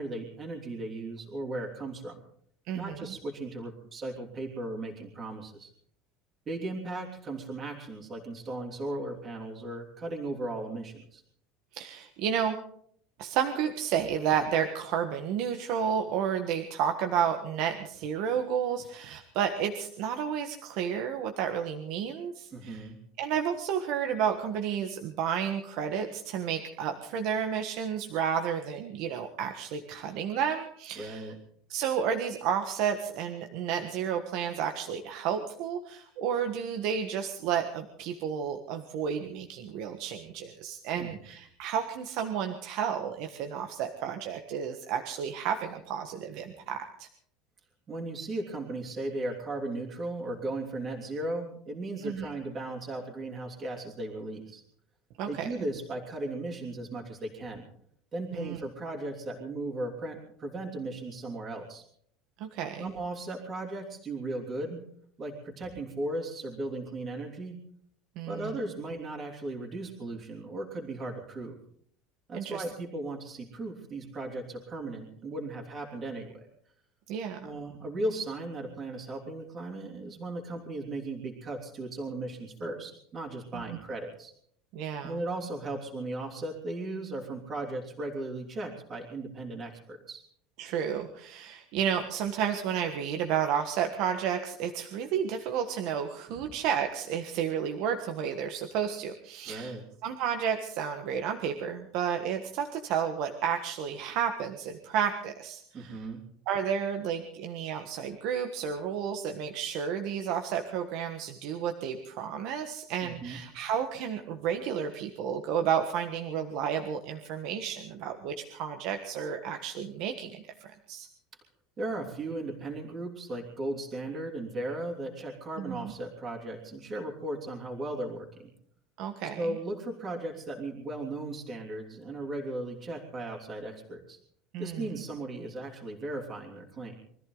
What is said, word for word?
they, energy they use or where it comes from, not just switching to recycled paper or making promises. Big impact comes from actions like installing solar panels or cutting overall emissions. You know, some groups say that they're carbon neutral or they talk about net zero goals, but it's not always clear what that really means. Hmm. And I've also heard about companies buying credits to make up for their emissions rather than, you know, actually cutting them. Right. So are these offsets and net zero plans actually helpful, or do they just let uh, people avoid making real changes? And Mm. how can someone tell if an offset project is actually having a positive impact? When you see a company say they are carbon neutral or going for net zero, it means they're trying to Hmm. balance out the greenhouse gases they release. They do Okay. this by cutting emissions as much as they can, then paying for Mm. projects that remove or pre- prevent emissions somewhere else. Some Okay. offset projects do real good, like protecting forests or building clean energy, but Mm. others might not actually reduce pollution or could be hard to prove. That's why Interesting. people want to see proof these projects are permanent and wouldn't have happened anyway. Yeah. Uh, a real sign that a plan is helping the climate is when the company is making big cuts to its own emissions first, not just buying Mhm. credits. And Yeah. it also helps when the offset they use are from projects regularly checked by independent experts. True. You know, sometimes when I read about offset projects, it's really difficult to know who checks if they really work the way they're supposed to. Right. Some projects sound great on paper, but it's tough to tell what actually happens in practice. Hmm. Are there like any outside groups or rules that make sure these offset programs do what they promise? And Hmm. how can regular people go about finding reliable information about which projects are actually making a difference? There are a few independent groups like Gold Standard and Vera that check carbon Mhm. offset projects and share reports on how well they're working. So Okay. look for projects that meet well known standards and are regularly checked by outside experts. This means Mm, somebody is actually verifying their claim.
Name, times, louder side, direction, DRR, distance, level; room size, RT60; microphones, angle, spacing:
voice 1, 0.0-2.2 2.7-5.7 6.5-11.2 22.5-23.0 31.0-31.4 40.9-41.2 47.9-54.6 55.2-57.7 58.1-61.8 62.8-64.8 65.2-67.6 68.3-71.6 72.3-76.5 77.4-84.3 85.0-90.2 99.5-99.8 105.7-106.3 113.0-113.4 121.8-128.5 129.4-134.2 134.6-137.0, right 2 dB, 20° right, -1 dB, 3.1 m, -36 dB
voice 2, 2.7-3.1 11.7-12.6 13.2-22.9 23.2-31.3 31.7-47.1 52.0-52.3 55.2-55.5 58.3-58.6 62.4-62.9 68.2-68.5 72.3-72.6 77.1-77.4 83.5-83.8 84.7-85.2 90.6-106.1 106.5-121.1 125.6-125.9 129.0-129.6 134.5-134.9, right 8 dB, 50° right, 5 dB, 1.4 m, -31 dB
24.5 x 14.5 x 4.0 m, 0.64 s
cardioid pair, 175°, 0 cm